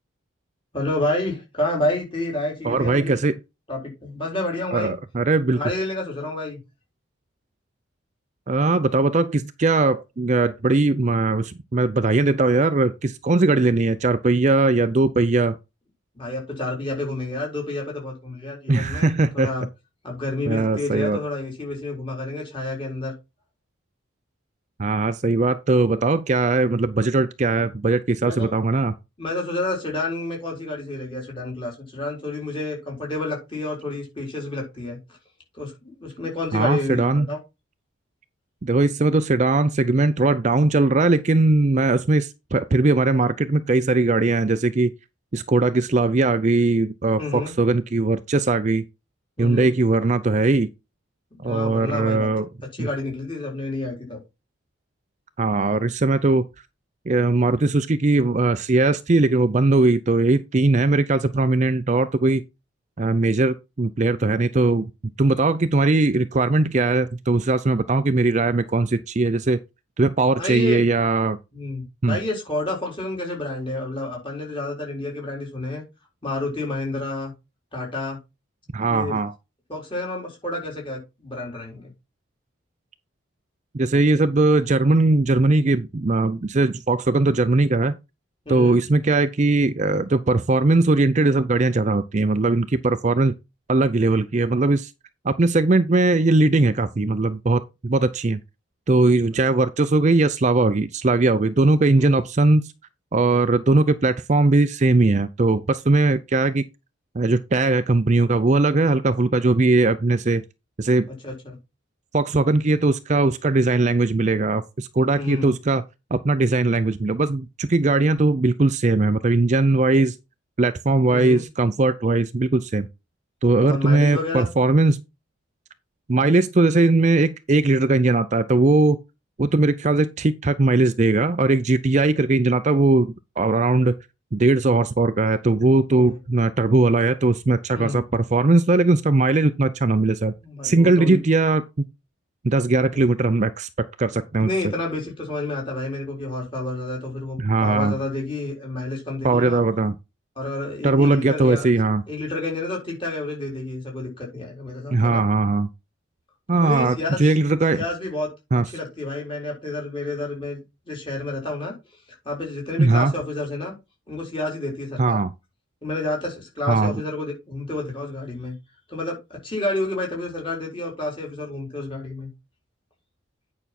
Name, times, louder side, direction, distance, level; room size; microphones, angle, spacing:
voice 1, 0.7-3.2 3.7-4.9 5.5-6.6 16.1-19.7 20.0-23.1 28.2-28.5 29.2-35.0 35.5-37.4 47.2-47.5 49.4-49.7 51.3-52.3 52.7-54.2 70.4-70.9 71.5-75.8 76.2-77.3 77.7-78.2 78.9-79.1 79.7-81.9 88.5-88.8 101.9-102.1 111.2-111.6 115.2-115.5 121.1-121.5 123.6-124.5 135.9-136.2 137.7-138.0 140.4-141.2 142.9-143.0 144.4-149.6 150.4-151.6 152.1-155.2 156.5-157.3 157.7-158.3 158.7-160.6 160.9-161.7 162.2-163.7 164.1-165.2 165.8-168.6 168.9-172.3, left 2 dB, 25° left, 4.2 m, -29 dB
voice 2, 2.6-3.3 4.7-5.6 8.5-15.6 18.7-19.5 20.5-21.2 24.8-28.9 36.5-37.3 38.6-44.9 45.3-48.8 49.4-50.7 51.4-52.5 52.8-52.9 55.4-56.5 57.1-62.4 63.0-64.9 65.2-69.6 70.0-71.4 72.0-72.2 78.7-79.3 83.7-88.0 88.5-93.3 93.7-94.9 95.2-98.4 98.9-102.7 103.1-106.6 107.1-110.4 110.8-111.1 112.1-115.8 116.1-120.2 120.6-122.9 123.4-125.0 126.1-129.0 129.4-133.9 134.3-140.3 140.6-141.9 142.4-143.7 144.0-144.5 147.4-148.0 149.2-150.0 150.8-152.0 154.9-155.7 156.5-157.8 158.5-158.7 162.8-163.1 165.0-165.3 166.7-167.0, right 3 dB, 35° right, 0.5 m, -19 dB
9.2 x 5.9 x 4.2 m
head